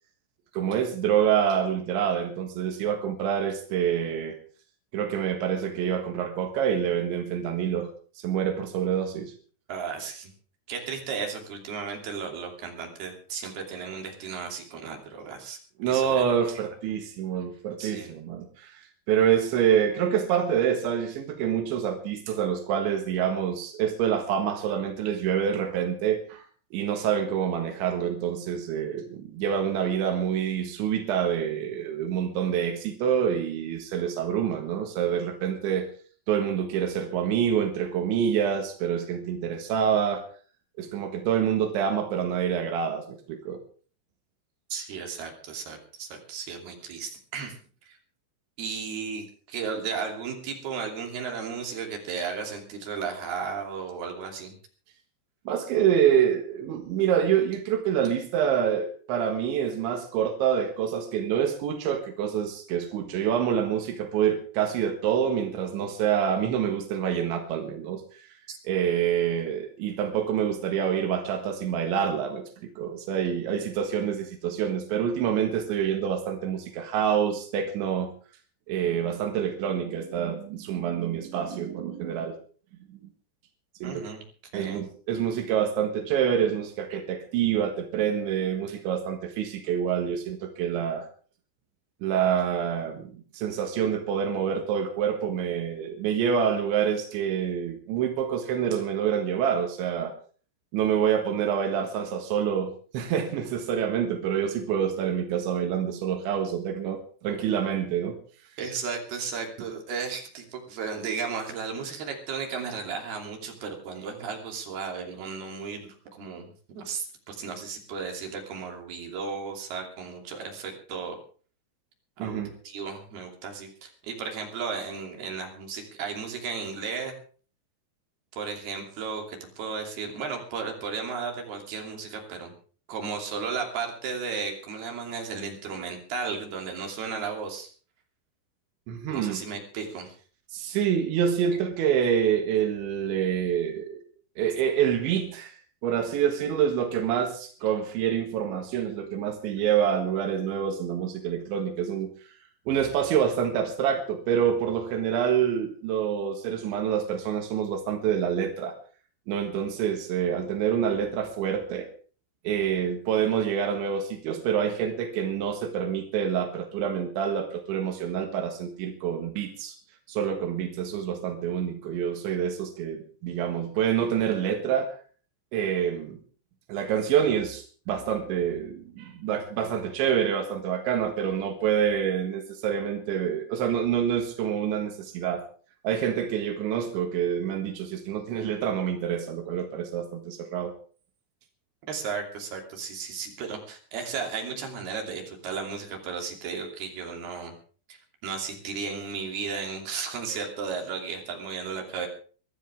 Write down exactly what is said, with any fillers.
¿cómo es? Droga adulterada. Entonces iba a comprar este, creo que me parece que iba a comprar coca y le venden fentanilo. Se muere por sobredosis. Ah, sí. Qué triste eso, que últimamente lo- los cantantes siempre tienen un destino así con las drogas. Eso es No, horrible. fuertísimo, Sí, fuertísimo, mano. Pero es, eh, creo que es parte de eso, ¿sabes? Yo siento que muchos artistas a los cuales, digamos, esto de la fama solamente les llueve de repente y no saben cómo manejarlo, entonces eh, llevan una vida muy súbita de, de un montón de éxito y se les abruma, ¿no? O sea, de repente todo el mundo quiere ser tu amigo, entre comillas, pero es gente interesada. Es como que todo el mundo te ama, pero a nadie le agradas, ¿me explico? sí, exacto, exacto, exacto. Sí, es muy triste. Y que de algún tipo, algún género de música que te haga sentir relajado o algo así. Más que, mira, yo, yo creo que la lista para mí es más corta de cosas que no escucho que cosas que escucho. Yo amo la música, puedo ir casi de todo mientras no sea, a mí no me gusta el vallenato al menos. Eh, y tampoco me gustaría oír bachata sin bailarla, me explico. O sea, hay, hay situaciones y situaciones, pero últimamente estoy oyendo bastante música house, techno, eh, bastante electrónica, está zumbando mi espacio por lo general. Siento Ujú, qué que es, bien. mu- es música bastante chévere, es música que te activa, te prende, música bastante física igual. Yo siento que la, la sensación de poder mover todo el cuerpo me, me lleva a lugares que muy pocos géneros me logran llevar. O sea, no me voy a poner a bailar salsa solo necesariamente, pero yo sí puedo estar en mi casa bailando solo house o techno tranquilamente, ¿no? Exacto, exacto. Es tipo, pues, digamos, la música electrónica me relaja mucho, pero cuando es algo suave, no, no muy como, no sé, pues no sé si puedo decirle como ruidosa, con mucho efecto Ujú. auditivo, me gusta así. Y por ejemplo, en, en la música, hay música en inglés, por ejemplo, ¿qué te puedo decir? Bueno, por- podríamos hablar de cualquier música, pero como solo la parte de, ¿cómo le llaman? Es el instrumental, donde no suena la voz. No sé si Ujú. me explico. Sí, yo siento que el, eh, e- e- el beat, por así decirlo, es lo que más confiere información, es lo que más te lleva a lugares nuevos en la música electrónica. Es un, un espacio bastante abstracto, pero por lo general los seres humanos, las personas, somos bastante de la letra, ¿no? Entonces, eh, al tener una letra fuerte, eh, podemos llegar a nuevos sitios, pero hay gente que no se permite la apertura mental, la apertura emocional para sentir con beats, solo con beats. Eso es bastante único. Yo soy de esos que, digamos, puede no tener letra eh, la canción y es bastante, bastante chévere, bastante bacana, pero no puede necesariamente, o sea, no, no, no es como una necesidad. Hay gente que yo conozco que me han dicho, si es que no tienes letra no me interesa, lo cual me parece bastante cerrado. Exacto, exacto, sí, sí, sí, pero o sea, hay muchas maneras de disfrutar la música, pero sí te digo que yo no, no asistiría en mi vida en un concierto de rock y estar moviendo la cabeza.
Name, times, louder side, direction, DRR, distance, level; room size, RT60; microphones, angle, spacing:
voice 1, 0.5-4.4 4.9-7.9 8.2-9.3 15.8-26.4 26.7-35.9 36.3-40.2 40.8-43.6 55.5-68.3 68.7-78.1 78.7-82.4 82.9-83.0 83.8-84.1 84.5-91.1 92.0-100.1 100.7-108.2 122.2-122.5 138.9-139.4 140.5-144.0 144.4-145.6 145.8-152.1 152.7-158.8 159.3-161.9 162.5-169.8 170.1-175.0 175.5-176.2 176.7-185.4 185.8-190.7 200.3-200.4, right 8 dB, 90° right, 5 dB, 3.9 m, -27 dB
voice 2, 9.7-10.3 10.7-15.6 15.9-16.3 17.8-18.1 44.7-47.6 47.9-48.0 48.6-54.5 68.5-68.6 83.8-84.2 84.5-84.8 86.9-87.0 108.6-121.2 122.2-127.1 128.4-132.5 132.9-137.7 139.1-140.1 191.9-197.5 198.2-202.1, right 5 dB, 60° right, 2 dB, 4.8 m, -34 dB
23.0 x 13.5 x 3.6 m, 0.41 s
omnidirectional pair, 5.2 m